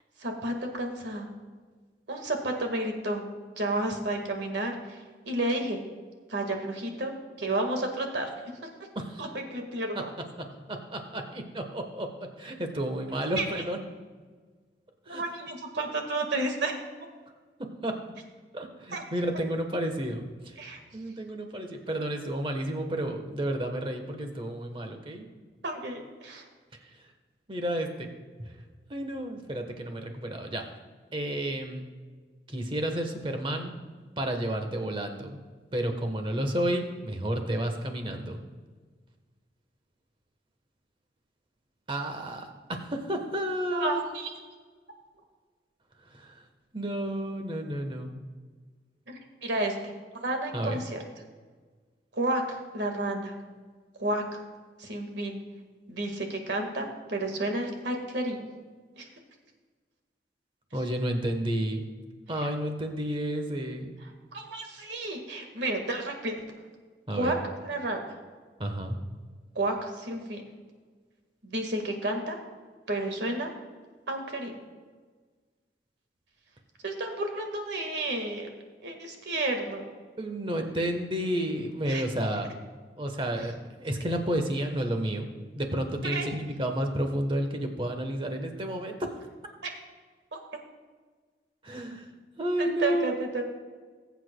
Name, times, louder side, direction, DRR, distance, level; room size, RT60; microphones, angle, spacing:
voice 1, 0.2-1.3 2.1-3.3 3.6-5.8 6.3-8.3 8.8-8.9 9.2-10.1 13.4-13.6 15.1-16.7 18.9-19.0 20.6-20.8 25.6-26.4 43.7-44.3 49.1-49.7 50.1-51.0 52.1-53.3 54.0-54.4 54.8-55.4 55.9-58.5 59.0-59.1 62.4-62.5 64.0-66.3 67.1-67.4 67.6-68.1 69.5-70.4 71.4-72.4 72.9-73.5 74.1-74.6 76.8-78.5 78.8-79.9 81.9-82.0 86.0-86.3 89.6-89.7 90.3-90.4 92.6-93.4, right 2 dB, 75° right, 3 dB, 1.6 m, -31 dB
voice 2, 8.9-9.3 9.9-10.0 10.4-13.8 15.1-15.2 17.6-18.0 18.5-20.6 20.9-25.3 27.5-28.1 28.4-28.5 28.9-30.7 31.1-31.8 32.5-33.8 34.2-35.4 35.7-38.4 41.9-44.0 46.1-46.4 46.7-48.1 50.5-50.8 60.7-61.8 62.3-63.9 67.1-67.3 68.6-69.0 80.2-82.5 83.0-85.3 85.5-89.1 91.6-92.1 92.4-93.1, right 1 dB, 30° right, 5 dB, 1.1 m, -31 dB
20.0 x 8.1 x 2.2 m, 1.5 s
head